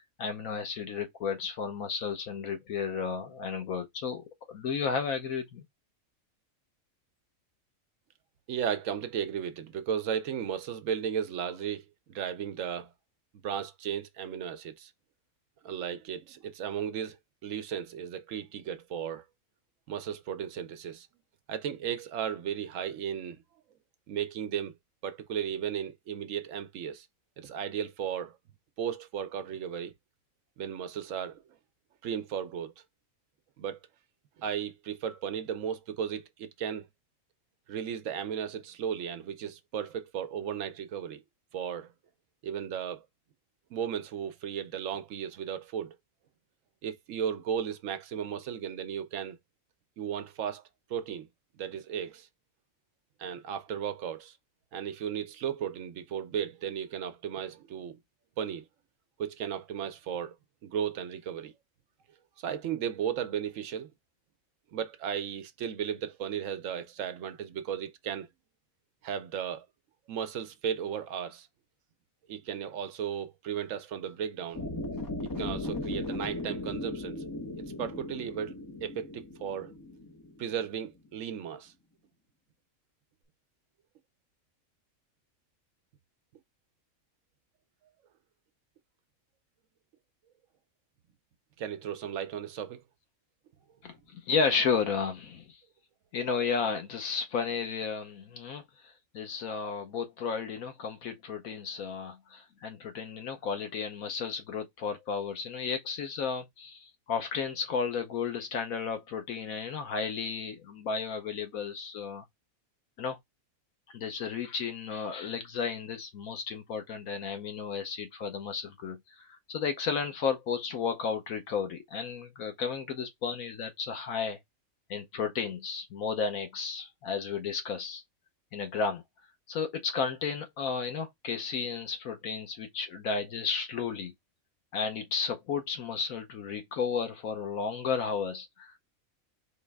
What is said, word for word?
amino acid required for muscles and repair uh, and growth. So do you have agree with me? Yeah, I completely agree with it because I think muscles building is largely driving the branch change amino acids. Like it's it's among these leucines is the key ticket for muscles protein synthesis. I think eggs are very high in making them, particularly even in immediate M P S. It's ideal for post workout recovery when muscles are primed for growth. But I prefer paneer the most because it, it can release the amino acids slowly and which is perfect for overnight recovery for even the women who free at the long periods without food. If your goal is maximum muscle gain, then you can you want fast protein, that is eggs, and after workouts. And if you need slow protein before bed, then you can optimize to paneer, which can optimize for growth and recovery. So I think they both are beneficial, but I still believe that paneer has the extra advantage because it can have the muscles fed over hours. It can also prevent us from the breakdown. It can also create the nighttime consumptions. It's particularly even effective for preserving lean mass. Can you throw some light on this topic? Yeah, sure. Um, you know, yeah, this paneer um, mm, is uh, both provide you know complete proteins uh, and protein you know quality and muscles growth for powers. You know, eggs is uh, often called the gold standard of protein and you know highly bioavailable. So you know there's a rich in uh, lecithin, this most important and amino acid for the muscle growth. So the excellent for post workout recovery. And uh, coming to this paneer, that's a high in proteins more than eggs, as we discussed in a gram. So it's contain uh, you know casein proteins which digest slowly, and it supports muscle to recover for longer hours.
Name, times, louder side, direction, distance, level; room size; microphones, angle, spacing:
voice 1, 0.2-5.6 93.8-95.6 96.1-98.6 99.1-112.2 113.0-113.2 113.9-124.4 124.9-128.0 128.5-129.0 129.5-134.1 134.7-138.8, left 5 dB, 80° left, 1.3 m, -33 dB
voice 2, 8.5-11.8 12.1-12.9 13.4-14.9 15.6-17.2 17.4-19.2 19.9-21.1 21.5-23.4 24.1-24.7 25.0-27.1 27.4-28.3 28.8-29.9 30.6-31.4 32.0-32.7 33.6-33.8 34.4-36.9 37.7-41.2 41.5-41.9 42.4-43.0 43.7-45.9 46.8-49.4 50.0-50.6 50.9-51.3 51.6-52.3 53.2-54.3 54.7-58.0 58.4-58.6 59.2-60.3 60.6-61.5 62.4-63.9 64.7-68.3 69.0-69.6 70.1-71.5 72.3-74.9 75.3-77.2 77.8-78.5 78.8-79.7 80.4-81.7 91.6-92.8, right 8 dB, 70° right, 0.9 m, -35 dB
sound 1, 74.5-80.7, left 2 dB, 25° left, 0.4 m, -37 dB
4.4 x 3.1 x 3.4 m
omnidirectional pair, 1.5 m